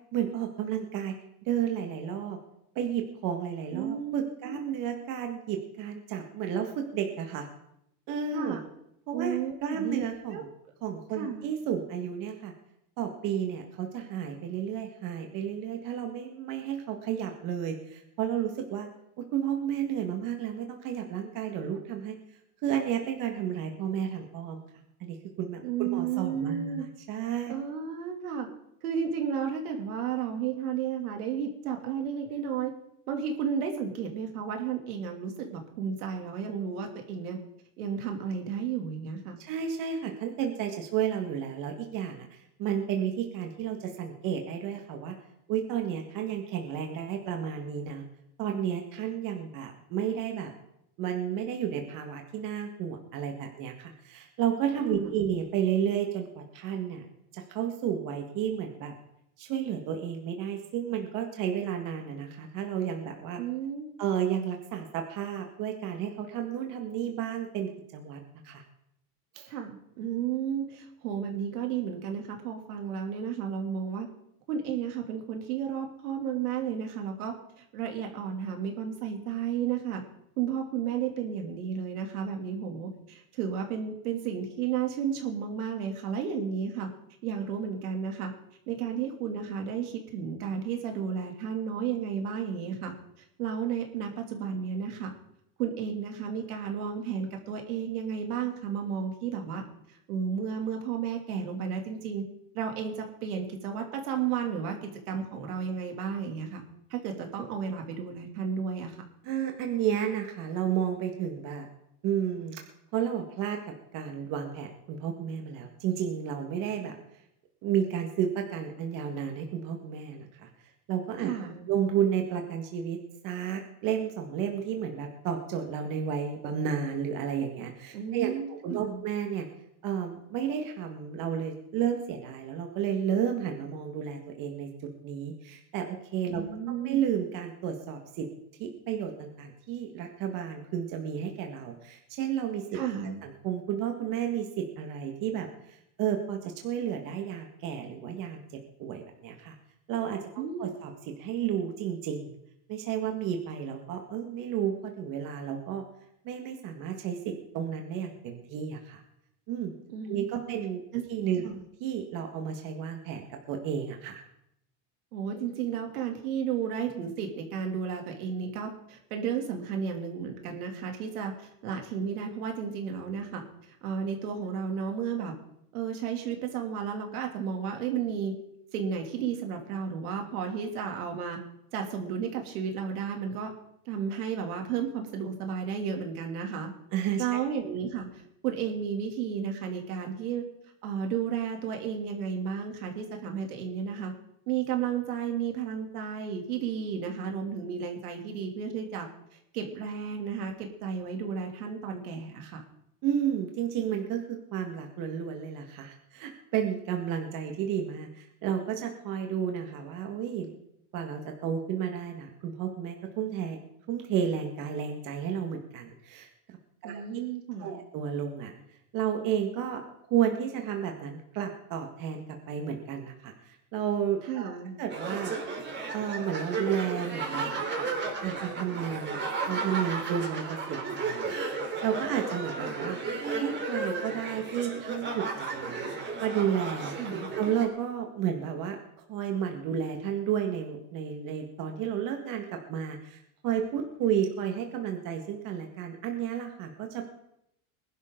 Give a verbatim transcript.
เหมือนออกกำลังกาย เดินหลาย ๆ รอบ ไปหยิบของหลาย ๆ รอบ ฝึกกล้ามเนื้อการหยิบ การจับ เหมือนเราฝึกเด็กอะค่ะ เออ ค่ะ เพราโะอ้ ว่ากล้ามดเี นื้อขแลอง้ว ของคคน่ะ ที่สูงอายุเนี่ยค่ะ ต่อปีเนี่ยเขาจะหายไปเรื่อย ๆ หายไปเรื่อย ๆ ถ้าเราไม่ ไม่ให้เขาขยับเลย เพราะเรารู้สึกว่า อุ๊ย คุณพ่อคุณแม่เหนื่อยมาก ๆ แล้วไม่ต้องขยับร่างกายเดี๋ยวลูกทำให้ คืออันเนี้ยเป็นการทำร้ายพ่อแม่ทางอ้อมค่ะ อันนี้คือคุณแม อืคุณหมอสอนมา ม ใชอ๋อ ่ ค่ะ คือจริง ๆ แล้วถ้าเกิดว่าเราให้ท่านเนี่ยนะคะได้หยิบจับอะไรเล็ก ๆ น้อย ๆ บางทีคุณได้สังเกตไหมคะว่าท่านเองอะรู้สึกแบบภูมิใจ แล้วก็ยังรู้ว่าตัวเองเนี่ยยังทำอะไรได้อยู่ อย่างเงี้ยค่ะ? ใช่ ใช่ค่ะ ท่านเต็มใจจะช่วยเราอยู่แล้ว แล้วอีกอย่างอะมันเป็นวิธีการที่เราจะสังเกตได้ด้วยค่ะว่า อุ๊ย ตอนเนี้ยท่านยังแข็งแรงได้ประมาณนี้นะ ตอนเนี้ยท่านยังแบบไม่ได้แบบ มันไม่ได้อยู่ในภาวะที่น่าห่วง อะไรแบบเนี้ยค่ะ เราก็ทค่ำวิธะ ีนี้ไปเรื่อย ๆ จนกว่าท่านน่ะจะเข้าสู่วัยที่เหมือนแบบช่วยเหลือตัวเองไม่ได้ ซึ่งมันก็ใช้เวลานานอะนะคะ ถ้าเรายังแบบว่า อืเอ่อ ม ยังรักษาสภาพด้วยการให้เขาทำนู่นทำนี่บ้างเป็นกิจวัตรน่ะค่ะ ค่ะ อืม โอ้โฮ แบบนี้ก็ดีเหมือนกันนะคะ พอฟังแล้วเนี่ยนะคะ เรามองว่าคุณเองอะค่ะเป็นคนที่รอบคอบมาก ๆ เลยนะคะ แล้วก็ละเอียดอ่อนค่ะ มีความใส่ใจน่ะค่ะ คุณพ่อคุณแม่ได้เป็นอย่างดีเลยนะคะ แบบนี้ โอ้โฮ ถือว่าเป็น เป็นสิ่งที่น่าชื่นชมมาก ๆ เลยค่ะ แล้วอย่างงี้ค่ะ อยากรู้เหมือนกันน่ะค่ะ ในการที่คุณน่ะค่ะได้คิดถึงการที่จะดูแลท่านเนาะ ยังไงบ้าง อย่างงี้ค่ะ แล้วใน ณ ปัจจุบันเนี้ยน่ะค่ะ คุณเองนะคะมีการวางแผนกับตัวเองยังไงบ้างคะ? มามองที่แบบว่า เออ เมื่อ เมื่อพ่อแม่แก่ลงไปแล้วจริง ๆ เราเองจะเปลี่ยนกิจวัตรประจำวัน หรือว่ากิจกรรมของเรายังไงบ้าง อย่างเงี้ยค่ะ ถ้าเกิดจะต้องเอาเวลาไปดูแลท่านด้วยอะค่ะ? อา อันเนี้ยน่ะค่ะเรามองไปถึงแบบ อืม เพราะเราอะพลาดกับการวางแผนคุณพ่อคุณแม่มาแล้ว จริง ๆ เราไม่ได้แบบมีการซื้อประกันอันยาวนานให้คุณพ่อคุณแม่นะคะ เราก็อคาจ่จะะ ลงทุนในประกันชีวิตสักเล่ม สอง เล่มที่เหมือนแบบตอบโจทย์เราในวัยบำนาญ หรืออะไรอย่างเงี้ย อืแต่อย่างม ของคคุณพ่อคุณะ แม่เนี่ย เอ่อ ไม่ได้ทำ เราเลยเริ่มเสียดาย แล้วเราก็เลยเริ่มหันมามองดูแลตัวเองในจุดนี้ แต่โอเคอืเราก็ต้องไม่ม ลืมการตรวจสอบสิทธิประโยชน์ต่าง ๆ ที่รัฐบาลพึงจะมีให้แก่เรา เช่น เรามีสิคทธิ่ประกันะ สังคม คุณพ่อคุณแม่มีสิทธิ์อะไรที่แบบ เออ พอจะช่วยเหลือได้ยามแก่ หรือว่ายามเจ็บป่วย แบบเนี้ยค่ะ เราอาจจะอตื้องตรวจสม อบสิทธิ์ให้รู้จริง ๆ ไม่ใช่ว่ามีไปแล้วก็ เออ ไม่รู้ พอถึงเวลาเราก็ไม่ ไม่สามารถใช้สิทธิ์ตรงนั้นได้อย่างเต็มที่อะค่ะ อืม อืม อันนี้ก็เป็นวงั้ิน ธีหนึ่งค่ะ ที่เราเอามาใช้วางแผนกับตัวเองอะค่ะ โอ้โฮ จริง ๆ แล้วการที่ดูได้ถึงสิทธิ์ในการดูแลตัวเองนี่ ก็เป็นเรื่องสำคัญอย่างหนึ่งเหมือนกันนะคะ ที่จะละทิ้งไม่ได้ เพราะว่าจริง ๆ แล้วเนี่ยค่ะ อ่า ในตัวของเราเนาะ เมื่อแบบ เออ ใช้ชีวิตประจำวัน แล้วเราก็อาจจะมองว่า เฮ้ย มันมีสิ่งไหนที่ดีสำหรับเรา หรือว่าพอที่จะเอามาจัดสมดุลให้กับชีวิตเราได้ มันก็ทำให้แบบว่าเพิ่มความสะดวกสบายได้เยอะเหมือนกันนะคะ อา แลใช้ว่ อย่างงี้ค่ะ คุณเองมีวิธีนะคะในการที่ เอ่อ ดูแลตัวเองยังไงบ้างคะ? ที่จะทำให้ตัวเองเนี่ยนะคะมีกำลังใจ มีพลังใจที่ดีนะคะ รวมถึงมีแรงใจที่ดี เพื่อที่จะเก็บแรงนะคะ เก็บใจไว้ดูแลท่านตอนแก่อะค่ะ อืม จริง ๆ มันก็คือความรักล้วน ๆ เลยล่ะค่ะ เป็นกำลังใจที่ดีมาก เราก็จะคอยดูน่ะค่ะว่า อุ๊ย กว่าเราจะโตขึ้นมาได้น่ะ คุณพ่อคุณแม่ก็ทุ่มแท ทุ่มเทแรงกายแรงใจให้เราเหมือนกัน กับกอืารที่ม ค่แก่ะ ตัวลงอะ เราเองก็ควรที่จะทำแบบนั้นกลับตอบแทนกลับไปเหมือนกันน่ะค่ะ เรา ค่เรา ถ้าะ เกิดว่า เอ่อ เหมือนเราดูแลเหมือนเราอะค่ะ อะ เราทำงาน เราทำงานจนเราเกษียณไปอะ เราก็อาจจะเหมือนแบบว่า ให้ใครก็ได้ที่ ที่อยู่ตรงนั้นน่ะมาดูแล ค่แล้ะ วเราก็เหมือนแบบว่าคอยหมั่นดูแลท่านด้วยใน ใน ในตอนที่เราเลิกงานกลับมา คอยพูดคุย คอยให้กำลังใจซึ่งกันและกัน อันเนี้ยแหละค่ะก็จะ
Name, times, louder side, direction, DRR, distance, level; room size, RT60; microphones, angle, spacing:
voice 1, 0.1-1.2 1.5-2.4 2.8-7.5 8.1-8.6 9.1-10.5 10.8-12.5 13.0-18.9 19.2-22.1 22.6-24.6 25.0-27.5 39.4-45.2 45.5-48.0 48.4-50.5 51.0-57.0 57.3-58.9 59.4-63.4 64.0-68.6 69.4-69.5 109.2-111.7 112.0-112.6 112.9-113.6 113.9-117.0 117.6-120.5 120.9-121.3 121.7-123.0 123.2-129.5 129.8-134.7 135.0-136.4 136.7-138.3 138.6-148.4 148.8-149.6 149.9-150.9 151.2-152.4 152.7-155.9 156.2-159.0 159.5-159.8 160.1-160.8 161.1-161.4 161.8-164.2 186.9-187.5 203.0-210.5 210.9-213.6 213.9-216.6 216.8-217.0 217.6-218.5 218.9-219.8 220.1-225.3 225.9-227.5 228.2-229.2 229.5-231.4 231.8-233.0 233.3-235.9 236.2-236.9 237.3-238.8 239.1-247.1, right 9 dB, 45° right, 3 dB, 1.9 m, -32 dB
voice 2, 3.7-4.1 4.4-4.6 8.3-8.6 9.1-10.4 11.1-11.5 25.6-26.9 27.5-28.5 28.8-32.7 33.1-37.4 37.8-39.4 54.8-55.2 63.4-63.9 69.5-74.1 74.5-77.3 77.7-80.0 80.4-86.9 87.2-88.3 88.7-92.9 93.4-95.1 95.6-99.6 99.9-102.2 102.5-106.6 106.9-109.0 121.2-121.7 127.9-129.0 136.3-137.0 142.7-143.2 150.4-150.8 159.9-160.6 160.9-161.0 161.4-161.6 165.1-173.4 173.8-175.3 175.7-178.3 178.7-181.4 181.7-183.5 183.8-186.7 187.2-190.4 190.8-194.1 194.5-202.6 216.8-217.8 224.3-224.7 237.0-237.3, right 7 dB, 85° right, 3 dB, 3.0 m, -33 dB
sound 1, 224.9-237.6, right 4 dB, 25° right, 3.4 m, -34 dB
20.5 x 12.0 x 3.9 m, 0.77 s
supercardioid pair, 140°, 44 cm